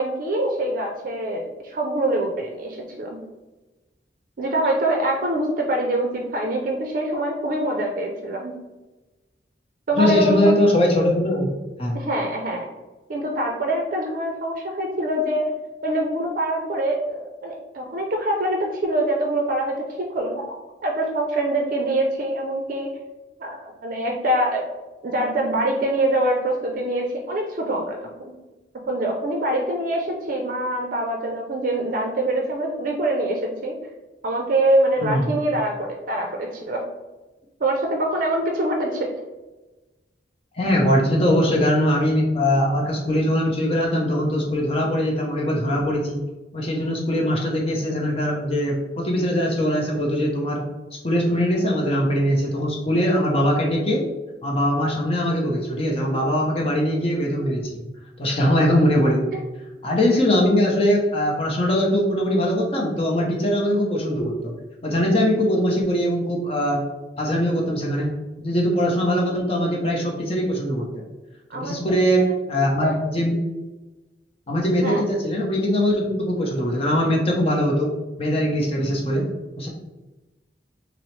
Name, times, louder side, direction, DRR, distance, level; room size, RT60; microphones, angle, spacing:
voice 1, 0.0-3.2 4.4-8.5 9.9-10.6 11.9-12.7 13.1-15.4 15.8-19.8 20.1-20.5 20.8-22.9 23.4-24.6 25.0-28.3 28.9-33.8 34.2-36.8 37.6-39.1 59.3-59.4 71.5-71.8 72.1-72.3 72.8-73.0 74.8-75.0, right 1 dB, 50° right, 1 dB, 0.5 m, -24 dB
voice 2, 10.0-11.5 11.8-12.0 35.0-35.4 40.5-46.2 46.5-50.6 51.0-54.0 54.4-57.8 58.2-59.2 59.8-64.5 64.8-66.8 67.2-68.1 68.4-71.0 71.5-72.2 72.5-73.3 74.5-77.9 78.2-79.2 79.6-79.7, equal, 35° left, -2 dB, 0.6 m, -21 dB
5.9 x 2.0 x 3.1 m, 1.1 s
head